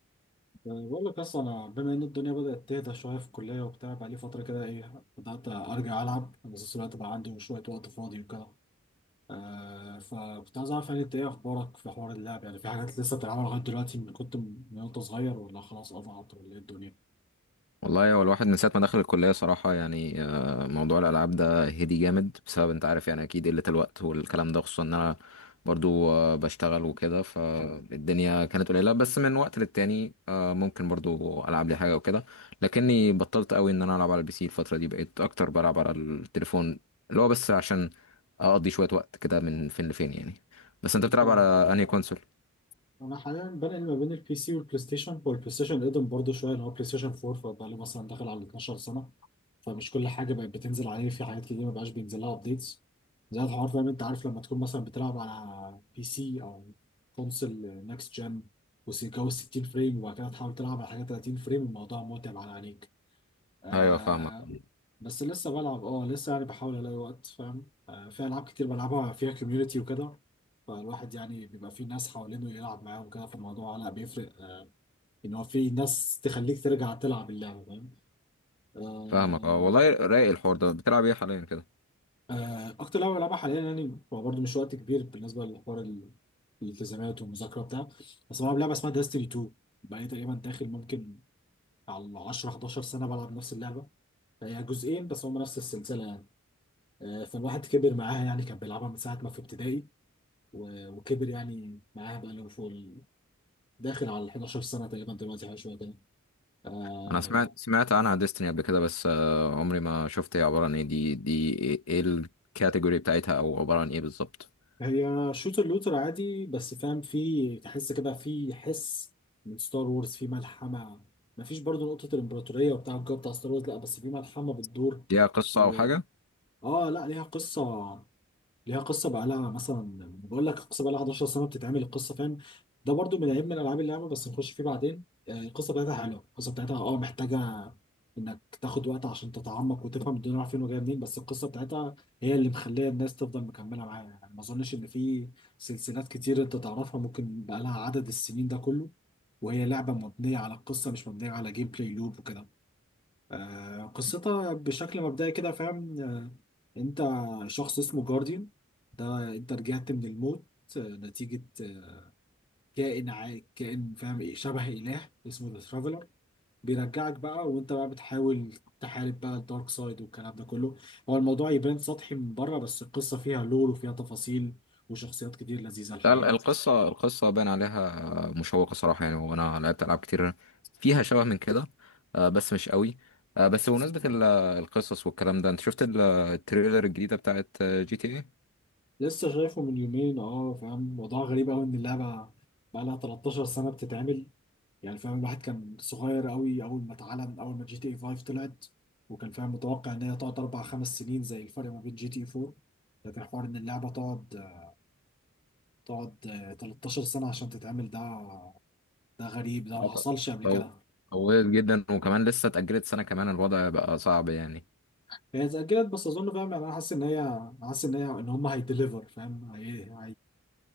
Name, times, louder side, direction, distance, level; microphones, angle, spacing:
voice 1, 0.6-8.5 9.3-16.9 41.0-41.5 43.0-49.1 49.7-52.8 53.3-56.7 57.2-58.5 58.9-62.8 63.6-64.5 65.0-70.2 70.7-74.7 75.2-78.0 78.7-79.7 82.3-86.1 86.6-89.5 89.9-91.2 91.9-93.9 94.4-96.3 97.0-99.9 100.5-103.1 103.8-106.0 106.6-107.4 114.8-119.1 119.5-121.0 121.4-125.1 125.6-125.9 126.6-128.0 128.7-132.6 132.8-137.8 138.2-145.4 145.6-148.9 149.4-152.5 153.3-156.4 156.8-158.5 159.0-160.4 160.7-162.1 162.8-166.1 166.6-174.6 174.9-176.3 189.0-192.3 192.7-194.3 194.8-198.6 199.1-202.5 203.0-204.7 205.9-208.5 209.2-210.7 215.1-220.1, left 2 dB, 25° left, 2.1 m, -33 dB
voice 2, 17.8-36.8 37.1-37.9 38.4-40.3 40.8-42.2 63.7-64.6 79.1-81.6 107.1-112.3 112.5-114.3 125.1-126.0 176.0-180.3 180.8-181.7 182.1-183.0 183.4-188.2 209.8-210.0 210.4-210.6 211.1-214.6, left 3 dB, 90° left, 1.4 m, -26 dB
head